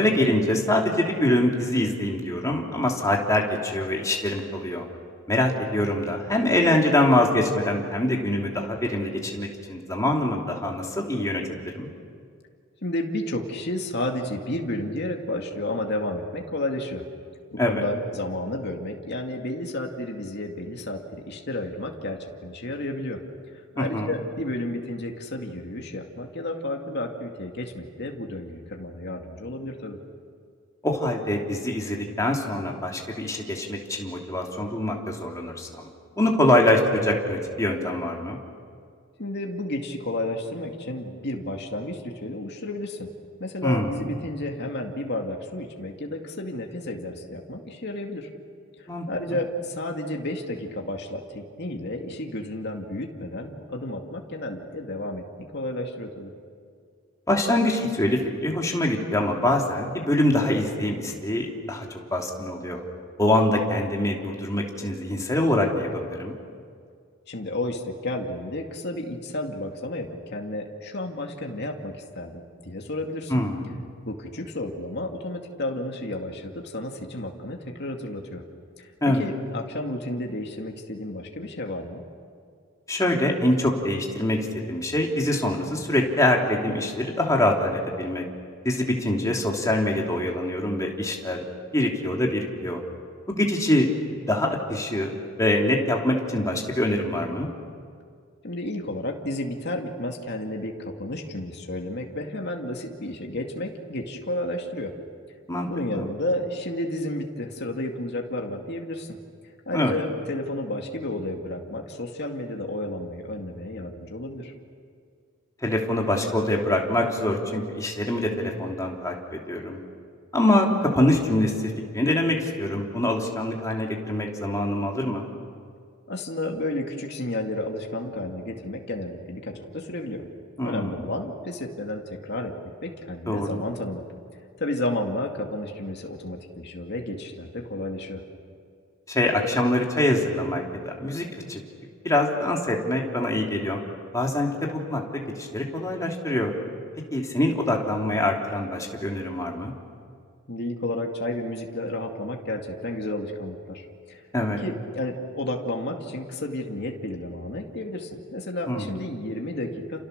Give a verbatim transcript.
Eve gelince sadece bir bölüm dizi izleyeyim diyorum ama saatler geçiyor ve işlerim kalıyor. Merak ediyorum da hem eğlenceden vazgeçmeden hem de günümü daha verimli geçirmek için zamanımı daha nasıl iyi yönetebilirim? Şimdi birçok kişi sadece bir bölüm diyerek başlıyor ama devam etmek kolaylaşıyor. Bu Evet, konuda zamanı bölmek, yani belli saatleri diziye, belli saatleri işlere ayırmak gerçekten işe yarayabiliyor. hı hı, Ayrıca bir bölüm bitince kısa bir yürüyüş yapmak ya da farklı bir aktiviteye geçmek de bu döngüyü kırmana yardımcı olabilir tabii. o halde dizi izledikten sonra başka bir işe geçmek için motivasyon bulmakta zorlanırsam, bunu kolaylaştıracak pratik bir yöntem var mı? Şimdi bu geçişi kolaylaştırmak için bir başlangıç ritüeli oluşturabilirsin. Mesela dizi Hmm, bitince hemen bir bardak su içmek ya da kısa bir nefes egzersizi yapmak işe yarayabilir. mantıklı. Ayrıca sadece beş dakika başla tekniğiyle işi gözünden büyütmeden adım atmak genellikle devam etmeyi kolaylaştırıyor tabii. Başlangıç ritüeli fikri hoşuma gitti ama bazen bir bölüm daha izleyeyim isteği daha çok baskın oluyor. O anda kendimi durdurmak için zihinsel olarak ne yapabilirim? Şimdi o istek geldiğinde kısa bir içsel duraksama yapıp kendine şu an başka ne yapmak isterdim diye sorabilirsin. Hmm, Bu küçük sorgulama otomatik davranışı yavaşlatıp sana seçim hakkını tekrar hatırlatıyor. evet. Peki akşam rutininde değiştirmek istediğin başka bir şey var mı? Şöyle en çok değiştirmek istediğim şey dizi sonrası sürekli ertelediğim işleri daha rahat halledebilmek. Dizi bitince sosyal medyada oyalanıyorum ve işler birikiyor da birikiyor. Bu geçici daha akıcı ve net yapmak için başka bir önerim var mı? Şimdi ilk olarak dizi biter bitmez kendine bir kapanış cümlesi söylemek ve hemen basit bir işe geçmek geçişi kolaylaştırıyor. Bunun Mantıklı. yanında şimdi dizim bitti, sırada yapılacaklar var diyebilirsin. Evet. Ayrıca telefonu başka bir odaya bırakmak sosyal medyada oyalanmayı önlemeye yardımcı olabilir. Telefonu başka odaya bırakmak zor çünkü işlerimi de telefondan takip ediyorum. Ama kapanış cümlesi fikrini denemek istiyorum. Bunu alışkanlık haline getirmek zamanımı alır mı? Aslında böyle küçük sinyalleri alışkanlık haline getirmek genellikle birkaç hafta sürebiliyor. Önemli Hmm, olan pes etmeden tekrar etmek ve kendine doğru. zaman tanımak. Tabii zamanla kapanış cümlesi otomatikleşiyor ve geçişler de kolaylaşıyor. Şey, akşamları çay hazırlamak ya da müzik açıp biraz dans etmek bana iyi geliyor. Bazen kitap okumak da geçişleri kolaylaştırıyor. Peki senin odaklanmayı artıran başka bir önerin var mı? Şimdi ilk olarak çay ve müzikle rahatlamak gerçekten güzel alışkanlıklar. Evet. Peki yani odaklanmak için kısa bir niyet belirleme anı ekleyebilirsin. Mesela şimdi Hımm. yirmi dakika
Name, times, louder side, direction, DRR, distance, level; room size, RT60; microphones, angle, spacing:
voice 1, 0.0-4.9 5.3-11.9 17.6-17.8 23.8-24.1 30.8-35.9 36.2-38.4 43.6-44.0 48.9-49.0 57.3-62.8 63.2-66.3 73.3-73.7 79.0-79.3 82.9-88.2 88.6-91.4 91.7-92.8 93.3-93.9 94.3-95.1 95.4-97.5 105.5-106.1 109.7-109.9 115.6-119.8 120.3-125.3 130.6-130.9 133.3-133.6 139.1-141.2 141.5-141.6 142.0-143.8 144.1-146.5 147.1-149.7 154.3-154.6 158.7-158.9, left 1 dB, 15° left, 0 dB, 3.1 m, -24 dB
voice 2, 12.8-17.0 17.5-23.2 23.5-30.0 39.2-43.1 43.4-48.3 48.8-55.2 55.5-56.3 67.3-73.3 74.1-78.4 78.8-82.0 98.4-104.9 105.7-109.2 109.7-114.5 126.1-130.2 130.6-132.5 132.8-134.0 134.6-138.2 150.5-154.2 154.5-160.0, left 1 dB, 55° left, 2 dB, 2.4 m, -32 dB
30.0 x 29.5 x 6.7 m, 2.2 s
head